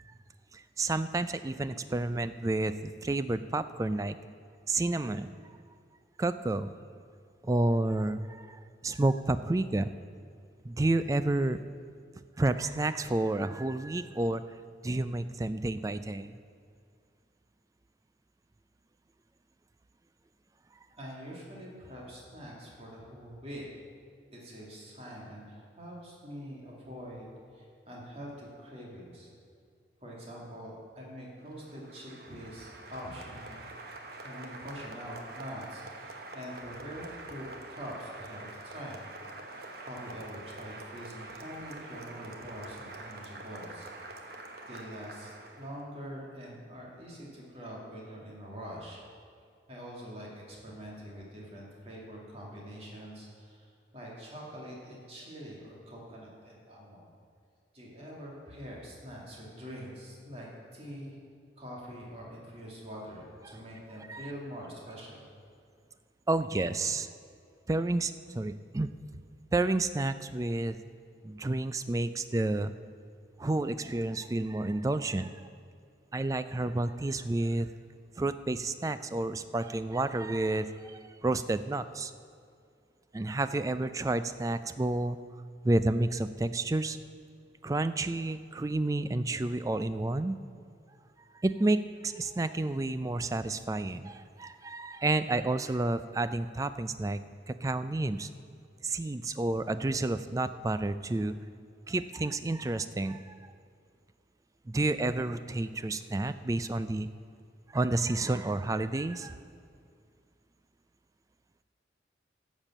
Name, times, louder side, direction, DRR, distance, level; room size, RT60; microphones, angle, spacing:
voice 1, 0.5-2.7 3.0-4.2 4.7-5.3 6.2-6.7 7.4-9.9 10.6-11.6 12.4-14.4 14.8-16.4 64.1-64.3 66.3-67.1 67.7-68.9 69.5-70.8 71.2-72.8 73.4-75.3 76.1-77.7 78.2-82.1 83.1-85.2 85.6-87.0 87.6-90.4 91.3-97.2 97.5-98.3 98.8-101.4 101.9-103.5 104.7-107.1 107.7-109.4, right 2 dB, 20° right, 12 dB, 0.3 m, -30 dB
voice 2, 21.0-23.6 24.3-29.3 30.0-33.7 34.2-39.4 39.8-43.9 44.7-49.0 49.7-57.1 57.7-61.2 61.6-65.2, equal, 35° right, -3 dB, 2.4 m, -44 dB
Applause, 31.4-45.9, right 2 dB, 55° right, 1.1 m, -46 dB
12.0 x 7.4 x 7.3 m, 2.3 s
head